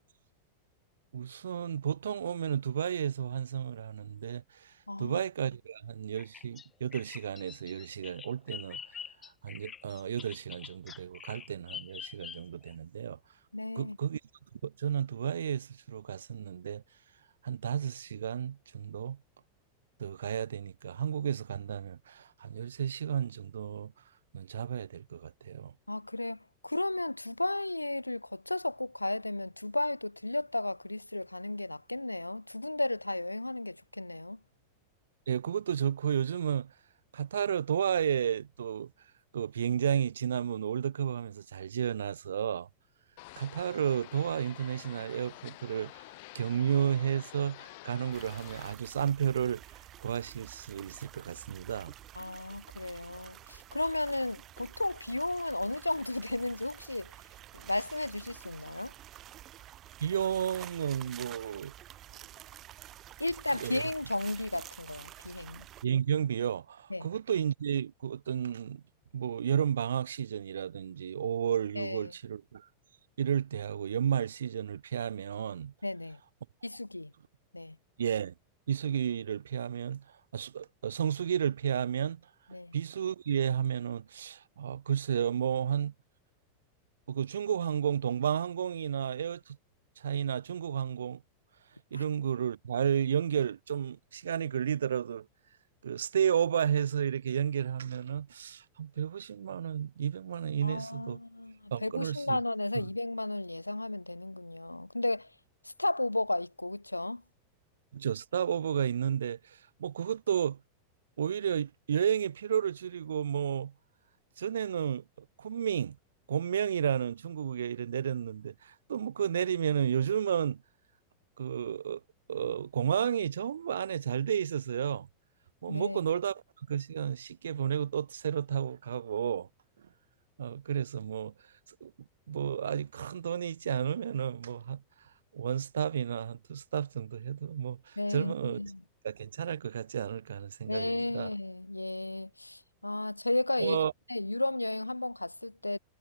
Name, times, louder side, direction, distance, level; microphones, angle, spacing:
voice 1, 1.1-4.7 5.0-8.8 9.4-13.2 13.8-14.2 14.6-16.8 17.4-19.2 20.0-23.9 24.3-25.7 35.3-36.7 37.1-38.9 39.3-42.7 43.4-46.0 46.3-49.6 50.0-51.9 60.0-61.7 63.6-63.8 65.8-68.8 69.1-72.7 73.2-75.7 78.0-78.3 78.7-80.0 80.3-82.2 82.7-85.9 87.1-89.6 90.0-91.2 91.9-95.3 95.8-101.2 101.7-102.4 107.9-110.6 111.2-113.7 114.4-115.0 115.4-116.0 116.3-120.6 121.4-122.0 122.3-125.1 125.6-126.4 126.7-129.5 130.4-131.3 131.8-131.9 132.3-134.8 135.3-138.6 139.0-141.3 143.6-143.9, right 8 dB, 65° right, 1.1 m, -32 dB
voice 2, 4.9-5.2 13.5-14.0 25.9-34.4 52.2-57.1 57.6-58.9 63.2-65.6 66.9-67.1 71.8-72.1 75.8-76.2 76.6-77.1 77.5-77.8 82.5-82.7 91.9-92.0 100.6-105.3 105.6-107.2 125.7-126.0 138.0-138.8 140.7-143.8 144.1-145.8, left 2 dB, 85° left, 0.9 m, -34 dB
Bird vocalization bird call bird song, 6.2-12.7, left 7 dB, 20° left, 2.7 m, -45 dB
sound 1, 43.2-48.7, left 24 dB, 50° left, 6.4 m, -49 dB
sound 2, 48.1-65.8, right 13 dB, 30° right, 7.4 m, -50 dB
figure-of-eight pair, 90°, 0 cm